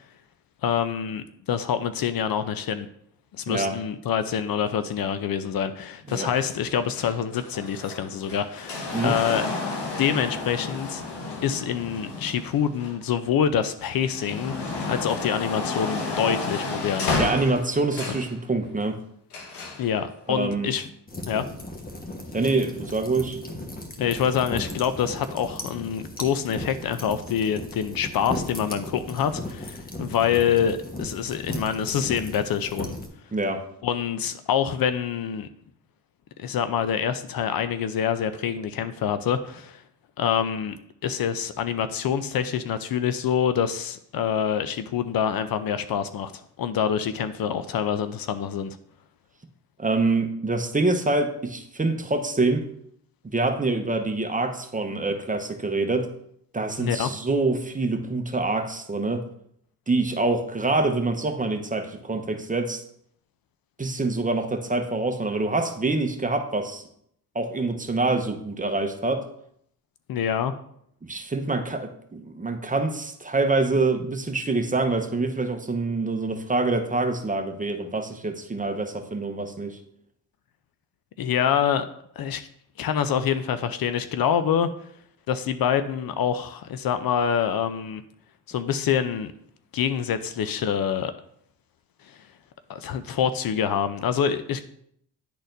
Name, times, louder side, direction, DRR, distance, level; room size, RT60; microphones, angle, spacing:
voice 1, 0.6-2.9 3.4-9.5 10.0-11.0 11.4-14.6 14.8-17.2 19.8-20.9 21.3-21.5 24.0-32.9 33.8-35.5 36.4-39.8 40.2-40.8 41.0-46.3 46.6-48.8 56.8-57.1 70.1-70.5 81.2-81.9 82.2-82.5 82.8-84.7 85.3-88.0 88.5-89.3 89.7-91.1 92.1-92.2 92.7-94.6, left 8 dB, 60° left, 11 dB, 0.6 m, -26 dB
sound 1, 6.1-13.3 13.8-18.3 19.3-19.9 20.8-20.9, left 3 dB, 80° left, 1.3 m, -32 dB
voice 2, 17.2-19.0 20.3-20.7 22.3-23.4 33.3-33.6 49.8-52.7 53.3-56.1 56.5-59.2 59.9-62.8 63.8-66.8 67.3-69.2 71.0-79.8, right 3 dB, 20° right, 6 dB, 0.9 m, -25 dB
sound 2, 21.1-33.1, left 1 dB, 20° left, 1.2 m, -36 dB
10.5 x 4.1 x 2.6 m, 0.70 s
supercardioid pair, 60°, 41 cm